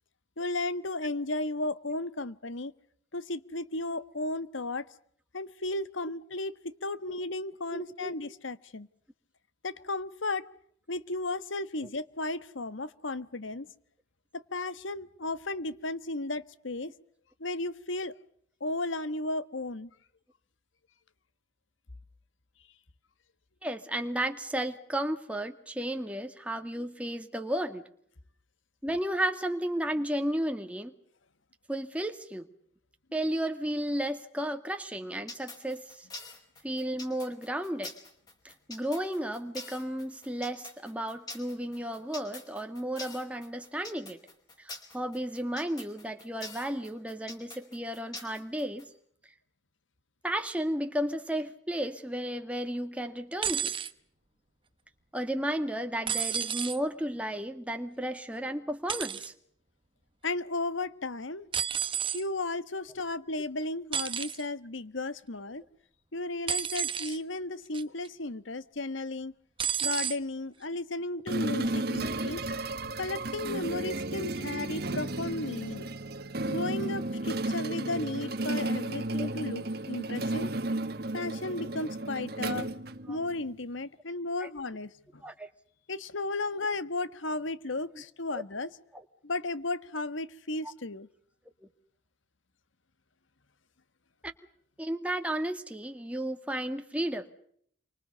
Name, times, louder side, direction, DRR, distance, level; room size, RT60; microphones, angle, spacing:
voice 1, 0.4-2.7 3.1-4.9 5.3-8.9 9.6-10.5 10.9-13.7 14.3-16.9 17.4-18.1 18.6-19.9 60.2-61.5 62.1-65.6 66.1-69.3 69.8-72.4 73.0-75.9 76.5-80.5 81.1-82.7 83.1-85.2 85.9-88.7 89.2-91.1, left 2 dB, 90° left, 14 dB, 1.4 m, -34 dB
voice 2, 7.7-8.1 23.6-27.8 28.8-30.9 31.7-32.5 33.1-36.1 36.6-37.9 38.7-44.2 44.6-48.9 50.2-53.8 55.1-59.3 63.1-63.2 79.1-79.3 83.1-83.2 84.4-84.5 85.2-85.5 88.3-88.4 94.2-94.3 94.8-97.3, right 1 dB, 5° right, 5 dB, 2.0 m, -33 dB
sound 1, 35.3-48.8, left 2 dB, 20° left, 5.1 m, -44 dB
Dropping Spoon Linoleum, 53.4-53.9 56.1-56.8 58.9-59.3 61.5-62.2 63.9-64.4 66.5-67.2 67.7-68.1 69.6-70.2 71.2-71.3, right 8 dB, 25° right, 1.1 m, -31 dB
sound 2, 71.3-83.5, right 2 dB, 55° right, 1.6 m, -33 dB
29.0 x 24.5 x 6.8 m, 0.65 s
head